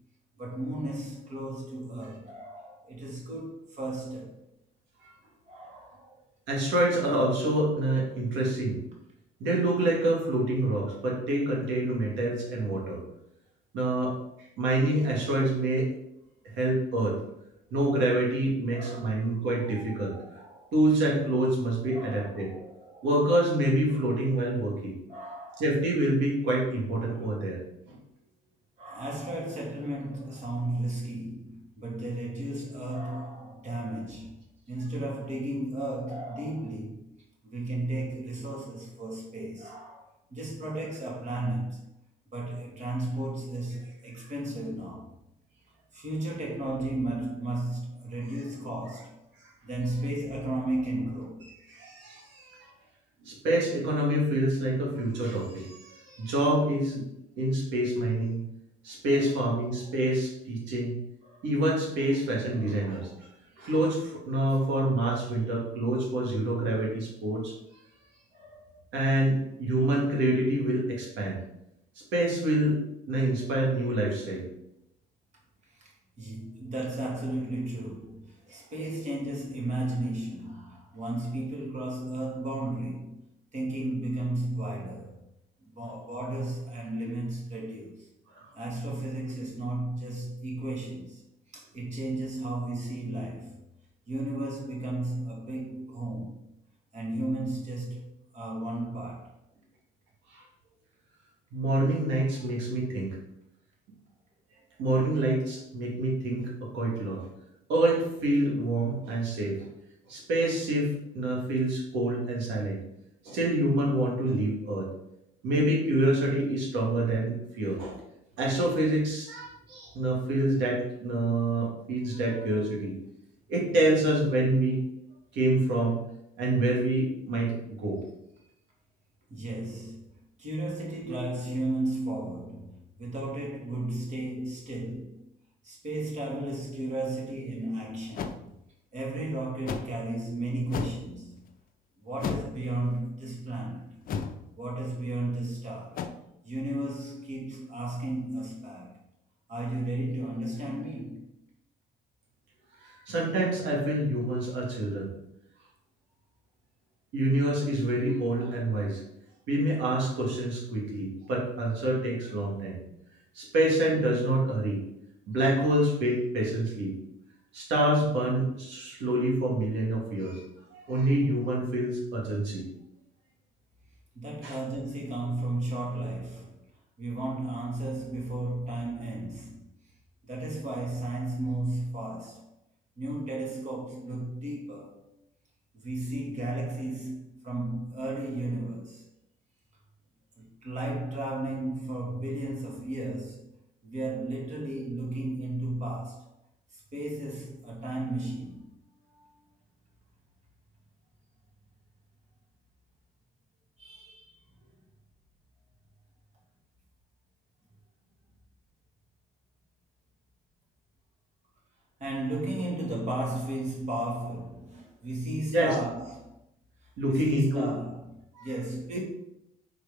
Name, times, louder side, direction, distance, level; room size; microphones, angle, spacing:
voice 1, 0.4-4.4 5.5-6.2 16.5-16.6 18.7-20.7 21.9-23.1 23.9-24.1 25.1-25.6 27.1-27.3 28.8-34.4 34.7-37.1 37.4-41.9 42.3-45.1 45.9-49.1 49.6-51.5 59.2-59.3 59.8-59.9 61.2-61.5 62.5-63.1 68.3-68.7 75.6-83.2 83.5-85.2 85.6-88.1 88.5-91.2 91.5-93.6 94.1-96.4 96.9-98.0 98.3-99.3 122.1-122.6 129.3-130.0 130.4-135.2 135.6-138.4 138.9-141.4 142.0-144.0 144.6-146.0 146.4-148.9 149.5-151.2 174.1-176.6 177.0-179.6 180.2-182.4 183.0-185.1 185.7-189.0 190.4-193.5 193.8-196.3 196.7-198.7 199.1-199.2 203.8-204.3 212.0-216.3 217.1-219.0, right 1 dB, 40° right, 2.7 m, -34 dB
voice 2, 6.5-8.8 9.4-13.0 13.7-15.9 16.4-17.2 17.7-20.2 20.7-22.5 23.0-25.0 25.6-27.6 27.8-28.0 44.2-44.3 49.4-49.5 51.7-52.7 53.2-57.1 57.4-58.4 58.8-61.0 61.4-63.3 63.6-67.5 68.9-71.4 72.0-72.8 73.1-74.5 88.4-88.5 100.3-100.4 101.5-103.2 104.8-107.3 107.7-109.7 110.1-112.8 113.2-114.9 115.4-118.0 118.4-122.9 123.5-124.8 125.3-126.0 126.4-127.5 127.8-128.0 152.8-155.1 157.1-159.0 159.5-162.8 163.3-164.8 165.3-166.9 167.5-170.4 170.7-172.7 174.4-174.6 215.5-215.7 217.0-217.6 218.3-218.5 218.9-219.0, right 1 dB, 80° right, 2.5 m, -27 dB
sound 1, 138.1-138.4 139.7-139.9 140.6-141.0 142.2-142.6 144.1-144.4 145.9-146.1, left 6 dB, 50° left, 0.7 m, -33 dB
4.9 x 4.5 x 5.3 m
cardioid pair, 105°, 18 cm